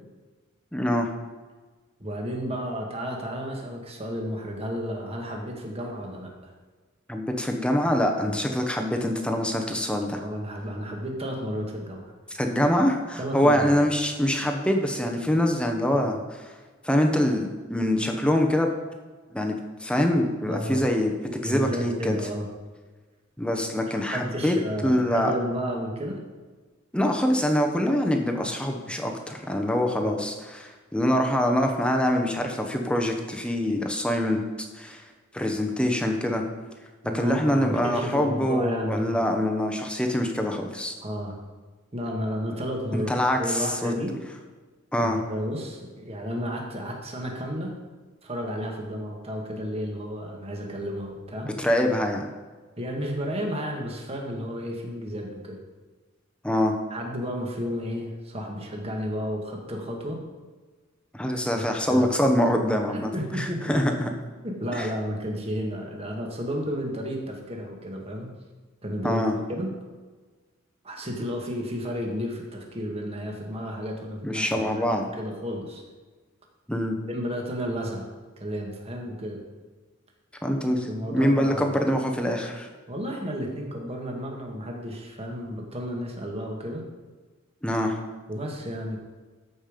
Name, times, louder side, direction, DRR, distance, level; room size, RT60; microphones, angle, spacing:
voice 1, 0.7-1.1 7.1-10.2 12.3-16.5 16.8-18.7 19.3-19.5 19.8-22.2 23.4-24.6 24.8-25.3 26.9-35.0 35.3-36.4 37.1-40.9 42.9-43.9 44.9-45.2 51.6-52.3 56.4-56.7 61.1-64.1 64.7-64.9 69.0-69.3 74.2-75.0 76.7-77.0 80.4-82.7 87.6-88.0, equal, 5° left, 3 dB, 1.0 m, -24 dB
voice 2, 2.0-6.3 8.2-8.3 10.2-12.1 13.2-13.8 20.5-20.9 21.4-22.5 23.9-26.2 30.0-30.2 37.0-39.3 41.0-41.4 41.9-44.1 45.0-47.7 48.2-51.5 52.8-55.6 56.9-60.2 61.5-62.1 62.9-63.7 64.4-68.3 68.8-69.2 69.5-69.7 70.8-75.8 77.1-78.1 78.4-79.4 80.9-81.8 82.9-86.8 88.3-89.0, equal, 30° right, 0 dB, 1.8 m, -32 dB
13.0 x 5.4 x 5.2 m, 1.3 s
head